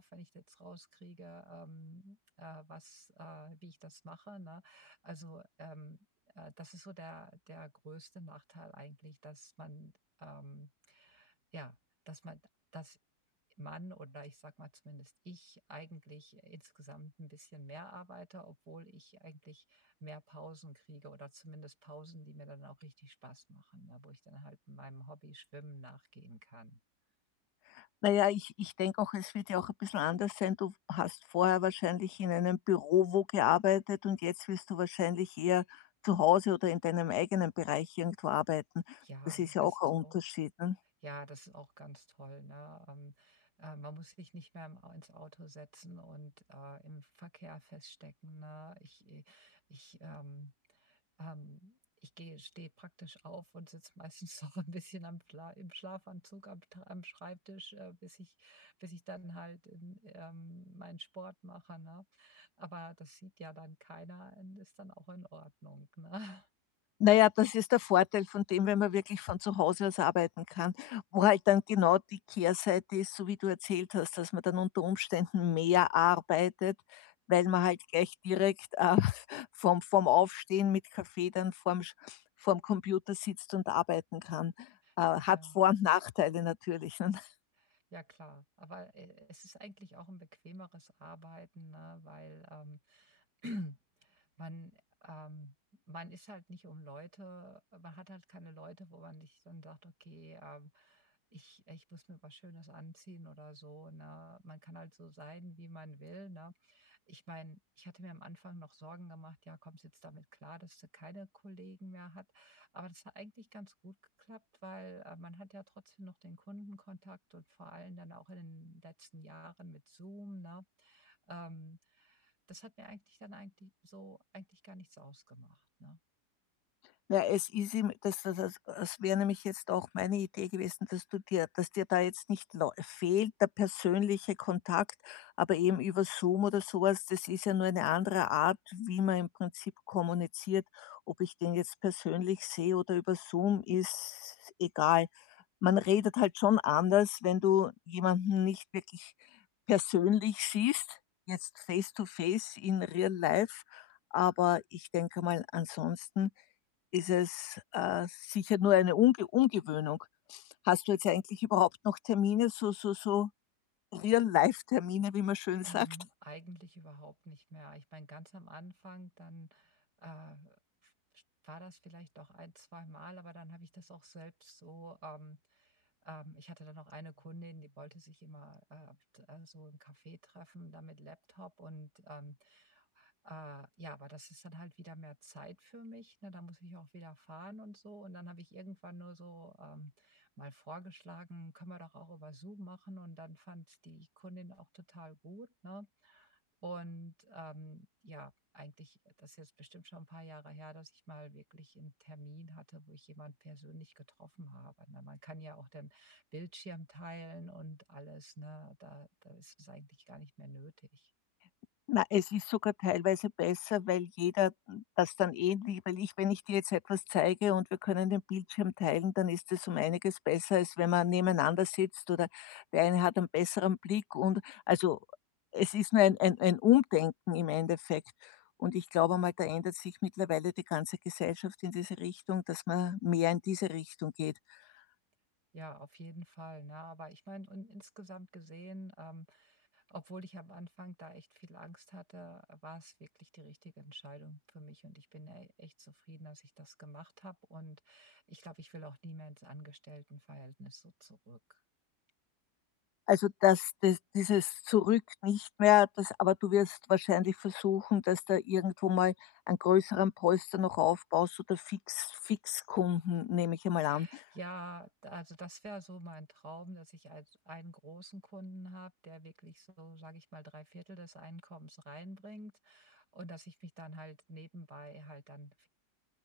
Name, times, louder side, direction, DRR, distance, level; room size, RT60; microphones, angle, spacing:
voice 1, 0.0-6.0 6.3-9.9 10.2-11.8 12.1-12.4 12.7-13.0 13.6-26.8 39.0-39.8 40.0-40.1 41.0-66.5 84.8-84.9 85.3-85.6 87.6-94.8 95.0-126.0 165.6-170.6 170.8-211.1 235.5-251.6 263.8-275.7, right 1 dB, 65° right, 7.9 m, -49 dB
voice 2, 28.0-35.8 36.0-39.0 39.3-40.8 67.0-82.2 82.4-84.7 85.0-87.3 127.1-144.3 144.6-145.1 145.6-149.1 149.7-151.0 151.3-151.4 151.7-153.8 154.1-156.3 156.9-160.0 160.3-163.3 163.9-165.9 211.9-225.0 225.5-228.3 228.6-234.3 253.1-259.1 259.5-264.2, left 12 dB, 70° left, 1.2 m, -30 dB
open air
omnidirectional pair, 1.9 m